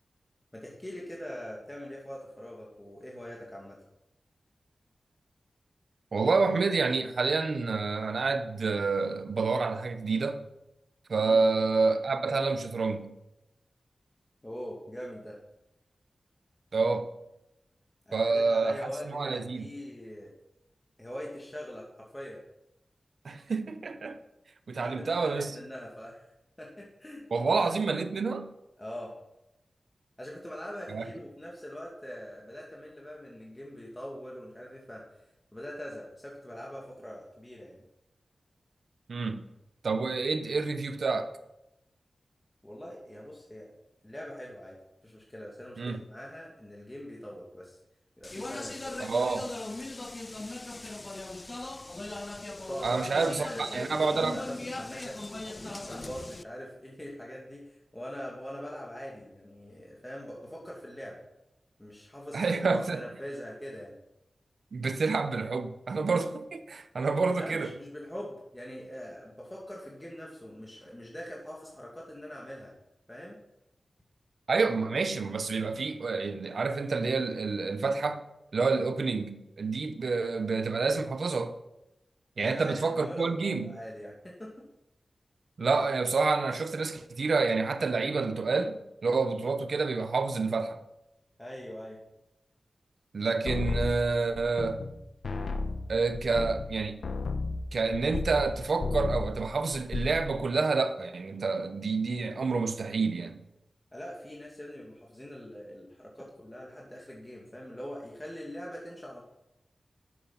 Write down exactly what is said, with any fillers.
ما تحكي لي كده بتعمل ايه في وقت فراغك وايه هواياتك عامة؟ والله يا ابو حميد، يعني حاليا آه، انا قاعد آه، بدور على حاجه جديده. امم فقاعد بتعلم شطرنج. اوه جامد ده. اه. انا كده انا اي فحاسس ان وقت هو كده لذيذ. دي هواية الشغلة حرفيا. وتعلمتها ولا مليت لسه؟ منها ف والله العظيم مليت منها. اه، عشان كنت بلعبها يا كتير اخي، وفي نفس الوقت آه، بدأت امل بقى من ان الجيم بيطول ومش عارف ايه ف فبدأت ازهق، بس انا كنت بلعبها فترة كبيرة يعني. امم طب وايه انت ايه الريفيو بتاعك؟ والله يا بص، هي اللعبة حلوة عادي مفيش مشكلة، بس انا مشكلتي امم معاها ان الجيم بيطول بس. بيبقى Y فيه bueno, ha sido el بقى recorrido de اه. los mil doscientos metros que nos podría gustado. Os doy las gracias por تقعد انا مش بقى عارف بصراحه، ت- يعني انا بقعد ترسم العب. مثلا Buen viaje y اماكن acompañe hasta la salida. محطات مش عارف ايه الحاجات دي. وانا وانا بلعب عادي يعني، فاهم؟ ب- بفكر في اللعب، مش حافظ خطوات ايوه. بنفذها كده يعني. بتلعب بالحب، انا برضه انا برضه لا مش مش كده. بالحب يعني، آه، بفكر في الجيم نفسه، مش مش داخل حافظ حركات ان انا اعملها، فاهم؟ ايوه ماشي، بس بيبقى فيه آه، عارف انت اللي هي ال- ال- الفتحه اللي هو الاوبننج دي ب- بتبقى لازم حافظها. يعني انت عادي بتفكر بعملها جوه بالحب الجيم. عادي يعني. لا يعني بصراحه انا شفت ناس كتيره، يعني حتى اللعيبه اللي تقال اللي هو بطولاته كده بيبقى حافظ الفتحه. ايوه ايوه. لكن آه، آه، ك يعني كأن انت تفكر او تبقى حافظ اللعبه كلها، لا يعني انت دي دي امر مستحيل يعني. لا في ناس يا ابني بيبقوا حافظين ال- الحركات كلها لحد اخر الجيم، فاهم؟ اللي هو يخلي اللعبه تمشي على طول.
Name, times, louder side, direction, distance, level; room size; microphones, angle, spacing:
voice 1, 0.5-3.8 11.2-11.4 14.4-15.4 18.1-20.3 21.0-22.4 24.8-26.2 26.6-27.7 28.8-29.1 30.2-35.2 35.5-37.8 42.6-43.7 44.0-47.8 48.2-49.0 52.7-61.2 61.8-64.0 67.3-72.7 73.1-73.4 82.4-84.7 91.4-92.0 103.9-109.2, equal, 15° left, 2.4 m, -42 dB
voice 2, 6.1-10.4 11.1-13.1 16.7-17.1 18.1-18.8 19.1-19.7 23.2-24.2 24.7-25.5 27.3-28.5 30.9-31.1 39.1-39.4 39.8-41.3 45.8-46.0 49.0-49.5 52.8-54.4 62.3-63.0 64.7-67.7 74.5-78.2 78.5-81.6 82.4-83.7 85.6-90.8 93.1-94.9 95.9-97.0 97.7-103.4, right 4 dB, 75° right, 0.9 m, -28 dB
Speech, 48.2-56.4, left 2 dB, 35° left, 0.4 m, -39 dB
sound 1, 93.4-95.0 95.2-98.5 98.8-99.4 99.7-100.3, left 3 dB, 80° left, 1.0 m, -33 dB
11.0 x 7.9 x 5.7 m
cardioid pair, 50°, 0 cm